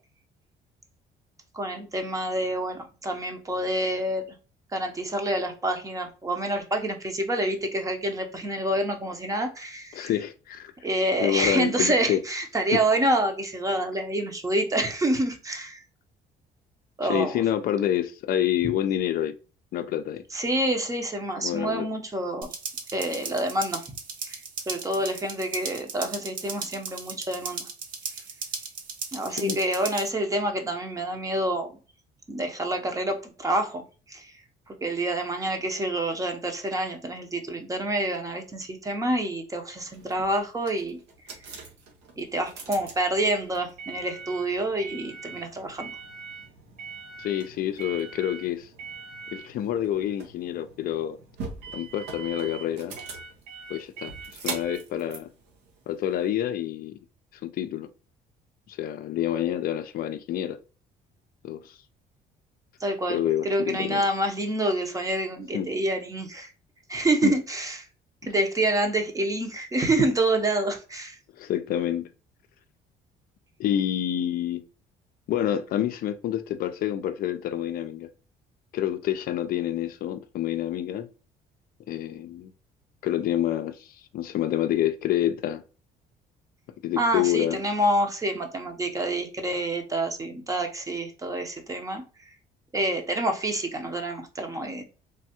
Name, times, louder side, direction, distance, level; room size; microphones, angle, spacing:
voice 1, 1.5-4.2 4.7-10.1 10.8-15.8 17.0-17.3 20.3-22.5 22.9-23.8 24.3-24.4 24.7-27.6 29.1-31.7 32.3-33.8 34.1-34.3 34.8-41.0 42.2-45.9 62.8-63.2 63.4-66.5 66.9-67.9 68.2-71.2 87.0-92.0 92.7-94.8, right 1 dB, 20° right, 0.7 m, -27 dB
voice 2, 9.9-10.7 11.2-12.2 17.0-19.3 19.7-20.2 21.4-21.9 29.3-29.6 47.2-48.7 49.3-51.2 51.7-52.9 53.7-55.3 55.9-56.9 57.3-57.9 58.7-60.6 61.4-61.8 63.1-64.0 65.5-65.7 67.2-67.3 71.4-72.1 73.6-74.6 75.3-78.1 78.7-81.1 81.9-82.5 83.0-85.6 86.8-87.6, left 11 dB, 60° left, 0.4 m, -28 dB
sound 1, 22.4-30.1, right 5 dB, 55° right, 0.7 m, -36 dB
Ford Escape electronic noises, 39.8-56.3, right 5 dB, 90° right, 0.8 m, -41 dB
3.3 x 2.3 x 2.8 m
cardioid pair, 110°, 17 cm